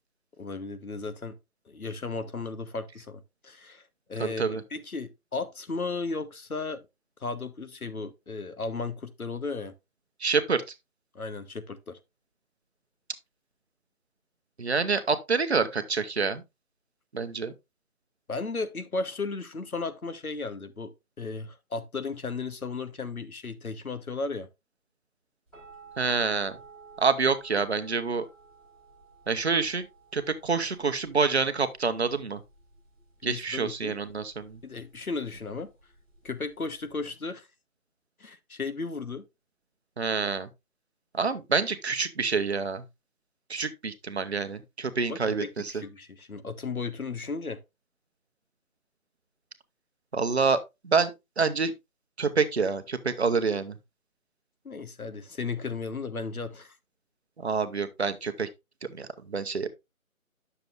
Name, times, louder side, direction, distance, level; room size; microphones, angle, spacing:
voice 1, 0.4-1.3 1.7-3.8 4.1-6.8 7.2-9.7 11.1-12.0 18.3-24.5 33.2-34.0 34.6-35.7 36.2-37.5 38.2-39.2 45.1-47.6 54.6-56.8, left 4 dB, 85° left, 1.2 m, -35 dB
voice 2, 4.2-4.6 10.2-10.6 14.6-16.4 17.1-17.5 26.0-26.6 27.0-28.3 29.3-29.9 30.1-32.4 33.2-34.6 40.0-40.5 41.1-42.8 43.5-45.4 50.1-51.1 51.4-51.7 52.2-53.8 57.4-58.5 58.9-59.7, right 4 dB, 50° right, 0.9 m, -27 dB
sound 1, 25.5-37.0, right 4 dB, ahead, 1.3 m, -54 dB
9.0 x 6.8 x 2.5 m
figure-of-eight pair, 155°, 42 cm